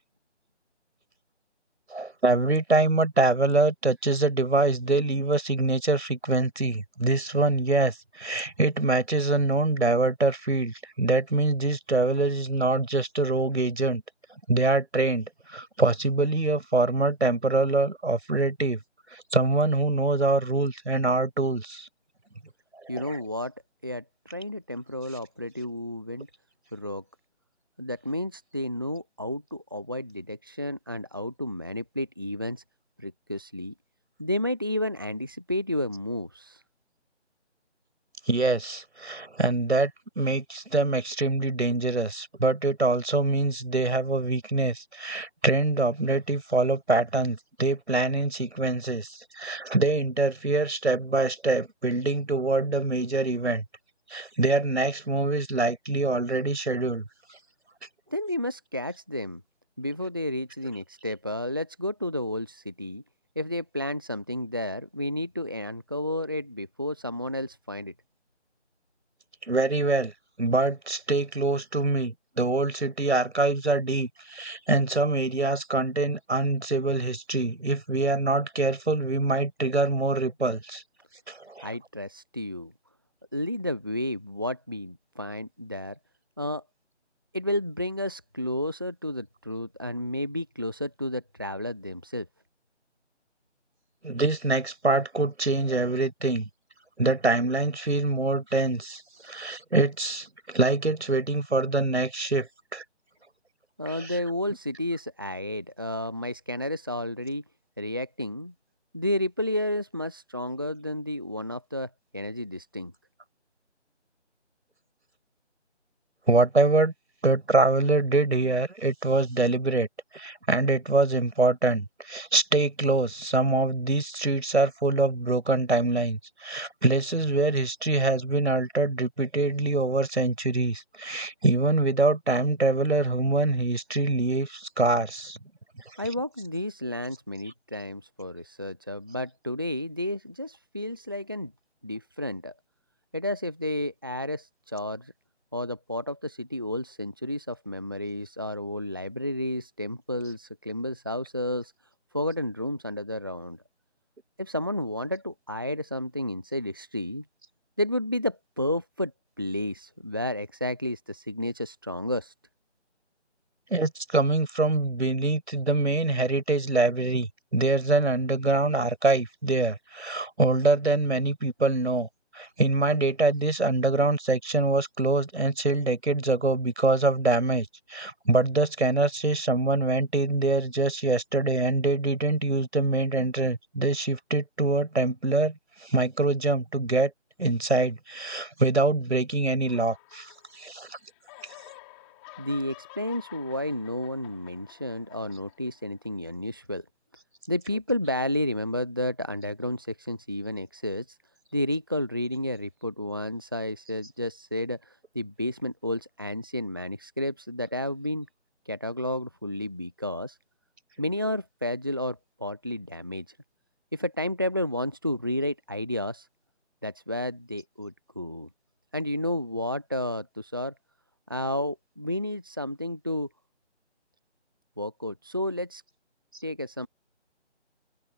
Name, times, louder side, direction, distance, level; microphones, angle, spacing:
voice 1, 1.9-14.0 14.5-18.8 19.1-21.9 23.1-23.2 38.3-39.9 40.2-53.6 54.1-57.0 69.5-70.1 70.4-80.8 81.3-81.7 94.0-96.5 97.0-102.8 103.9-104.2 116.3-116.9 117.2-119.9 120.1-135.4 163.7-172.1 172.3-185.5 185.8-187.1 187.4-191.0, right 2 dB, 65° right, 7.1 m, -25 dB
voice 2, 22.9-23.5 23.8-24.0 24.3-26.3 26.7-27.0 27.8-32.6 33.0-33.7 34.2-36.6 58.1-59.4 59.8-63.0 63.4-67.9 81.6-82.7 83.3-86.0 86.4-86.6 87.3-92.3 103.8-107.4 107.8-108.5 108.9-112.9 136.0-141.5 141.8-142.5 143.1-145.1 145.5-151.7 152.1-153.6 154.4-157.2 157.8-159.1 159.4-162.3 192.4-196.8 197.5-201.2 201.5-208.3 208.7-210.4 211.0-213.4 213.9-216.3 216.8-218.5 218.9-220.7 221.3-223.3 224.8-225.8 226.4-226.9, left 1 dB, 20° right, 0.8 m, -31 dB
sound 1, 189.7-190.8 191.1-196.0, left 25 dB, 5° left, 3.1 m, -50 dB
figure-of-eight pair, 170°, 35 cm